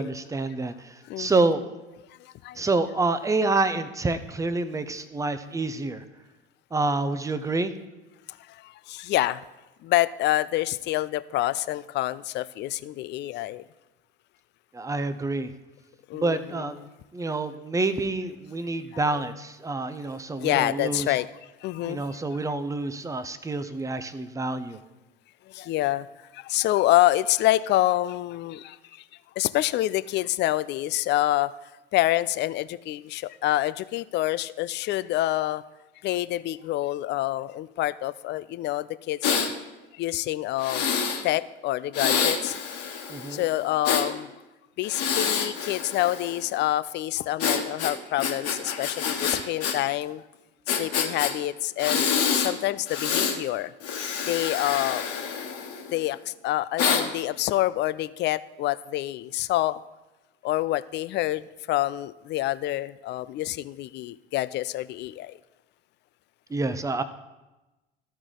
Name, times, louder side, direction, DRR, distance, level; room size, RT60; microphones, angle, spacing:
voice 1, 0.0-1.6 2.5-6.0 6.7-7.7 14.7-15.5 16.1-16.8 17.1-21.2 21.8-24.8 43.1-43.4 66.5-67.0, right 3 dB, 10° right, 11 dB, 0.6 m, -27 dB
voice 2, 2.2-2.6 8.5-9.4 9.8-13.6 16.1-16.7 19.1-19.2 20.4-21.3 21.6-22.0 25.5-26.1 26.3-29.0 29.4-31.5 31.9-35.6 36.0-39.3 39.9-40.9 41.2-42.6 43.3-44.3 44.8-50.2 50.8-52.0 52.3-53.7 54.2-55.0 55.9-59.8 60.4-65.4, left 15 dB, 40° left, 16 dB, 0.4 m, -27 dB
Breathing, 39.2-39.5 40.6-41.2 41.9-44.1 44.8-46.5 47.4-49.8 50.0-50.1 50.7-51.3 51.8-52.5 52.9-53.4 53.8-56.0 56.8-57.0, left 6 dB, 55° left, 1.3 m, -27 dB
13.5 x 4.7 x 3.8 m, 1.1 s
hypercardioid pair, 65°, 30 cm